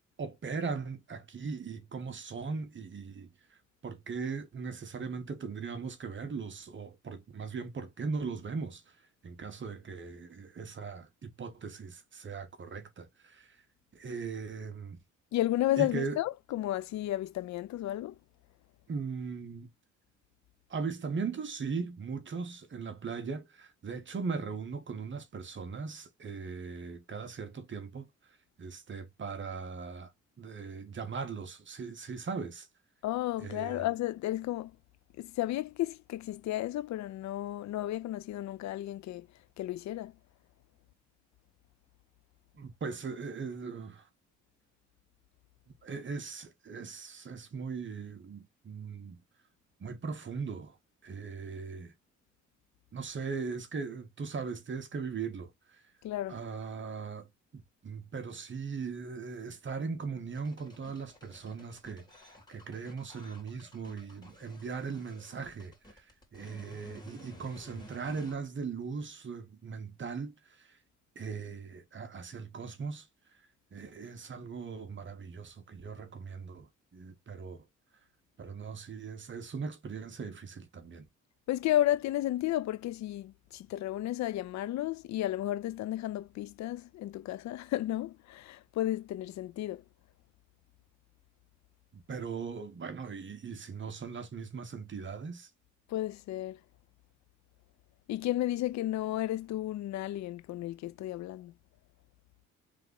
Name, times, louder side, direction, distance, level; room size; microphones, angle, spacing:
voice 1, 0.2-3.3 3.8-8.8 9.2-13.6 13.9-15.0 15.8-16.2 18.9-19.7 20.7-28.1 28.6-30.1 30.4-32.7 33.4-33.9 42.6-44.1 45.8-49.2 49.8-50.8 51.0-51.9 52.9-55.5 56.3-57.3 57.8-66.1 66.3-70.8 71.1-73.1 73.7-77.6 78.4-81.1 91.9-95.5, right 5 dB, 40° right, 1.1 m, -39 dB
voice 2, 15.3-18.2 33.0-34.8 35.2-39.3 39.6-40.1 56.0-56.4 81.5-89.8 95.9-96.6 98.1-101.5, left 14 dB, 65° left, 0.5 m, -33 dB
sound 1, 60.3-68.3, equal, 15° left, 2.2 m, -53 dB
3.5 x 3.1 x 3.8 m
cardioid pair, 90°, 30 cm